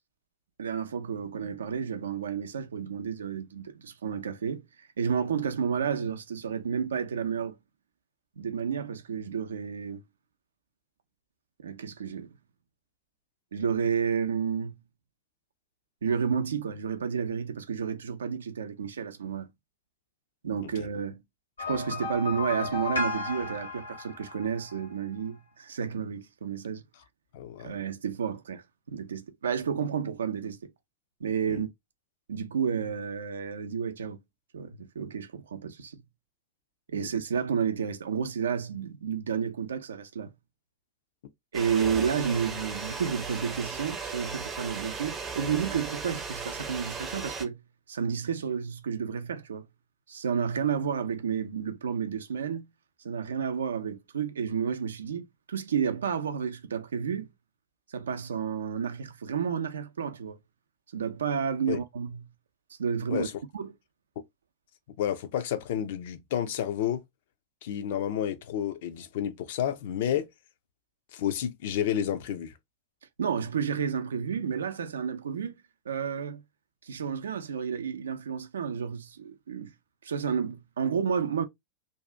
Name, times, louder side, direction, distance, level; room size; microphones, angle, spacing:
voice 1, 0.6-7.6 8.4-10.0 11.6-12.3 13.5-14.7 16.0-19.5 20.4-21.2 21.7-26.8 27.6-30.6 31.2-31.7 32.3-34.2 34.5-36.0 36.9-40.3 41.5-47.6 47.9-49.6 50.1-52.7 53.0-57.3 57.9-60.4 60.9-62.2 62.8-63.3 63.5-63.7 73.2-75.5 75.9-76.4 76.8-79.7 80.0-81.4, right 7 dB, 70° right, 0.5 m, -31 dB
sound 1, 21.6-24.9, left 4 dB, 80° left, 1.1 m, -34 dB
voice 2, 27.3-27.7 31.5-31.6 37.0-37.1 61.7-61.8 63.1-63.3 65.0-67.0 67.6-70.3 71.1-72.5, left 10 dB, 55° left, 0.5 m, -30 dB
sound 2, 41.5-47.4, right 4 dB, 20° right, 0.6 m, -36 dB
2.7 x 2.4 x 3.3 m
figure-of-eight pair, 90°, 0 cm